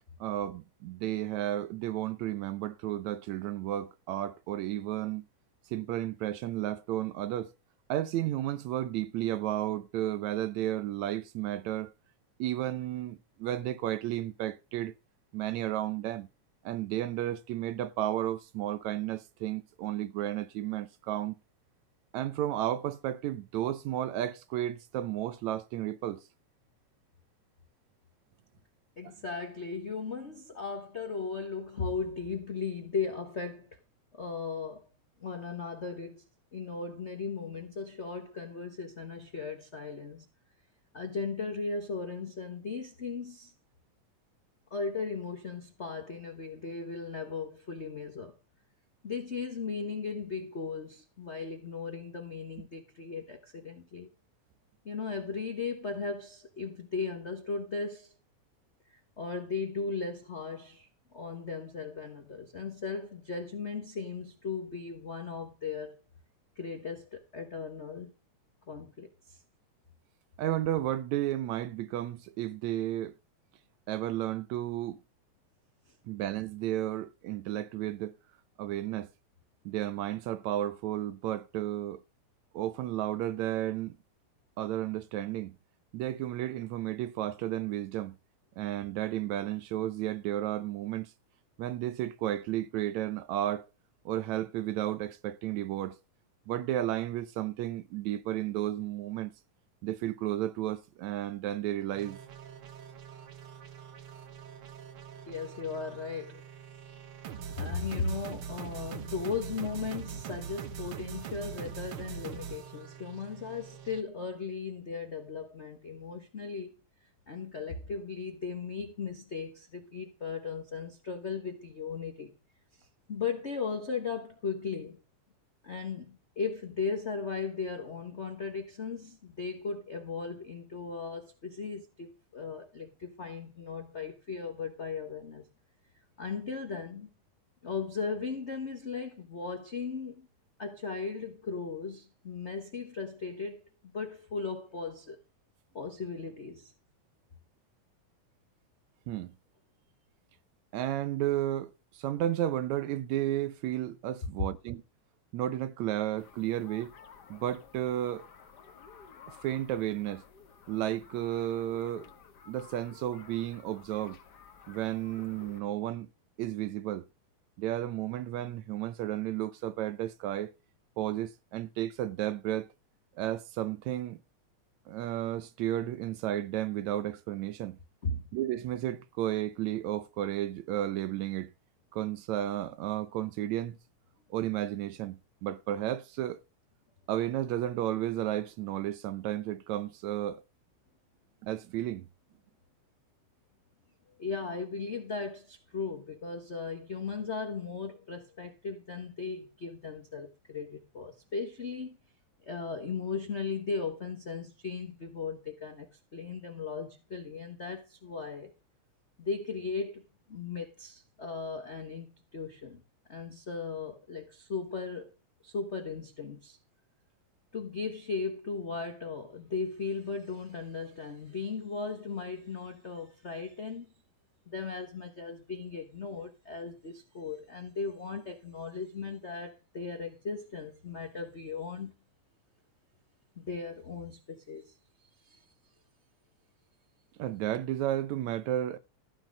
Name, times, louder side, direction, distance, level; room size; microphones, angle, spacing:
voice 1, 0.2-5.2 5.7-7.5 7.9-11.9 12.4-14.9 15.3-16.3 16.7-21.4 22.1-26.2 29.0-29.1 70.4-73.1 73.9-75.0 76.1-78.2 78.6-79.1 79.7-82.0 82.5-84.0 84.6-85.6 85.9-88.2 88.6-91.1 91.6-93.7 94.1-96.0 96.5-99.3 99.8-102.2 149.1-149.3 150.7-154.8 155.3-156.9 157.3-158.3 159.3-160.2 160.7-162.1 162.5-164.2 164.7-166.1 166.4-167.1 167.6-170.5 171.0-172.7 173.2-174.2 174.9-177.8 178.3-181.5 181.9-183.8 184.3-186.4 187.1-190.4 191.4-192.1 237.2-238.8, right 13 dB, 75° right, 2.0 m, -33 dB
voice 2, 29.0-33.8 34.1-34.9 35.2-36.2 36.5-40.3 40.9-43.5 44.7-48.4 49.0-54.1 54.8-58.1 58.9-66.0 66.5-68.1 68.7-69.4 75.9-76.0 105.3-106.4 107.6-116.8 117.3-122.4 122.8-125.0 125.6-135.5 136.2-137.1 137.6-140.3 140.6-145.2 145.7-146.7 178.0-178.3 194.1-202.0 202.4-208.5 209.2-212.8 213.1-215.1 215.4-216.6 217.5-223.9 224.5-231.9 233.3-234.7 235.0-235.4, left 5 dB, 80° left, 0.6 m, -37 dB
sound 1, 101.9-114.0, right 8 dB, 55° right, 1.7 m, -43 dB
sound 2, 156.2-165.6, left 6 dB, 55° left, 1.2 m, -54 dB
14.0 x 6.1 x 5.3 m
omnidirectional pair, 3.4 m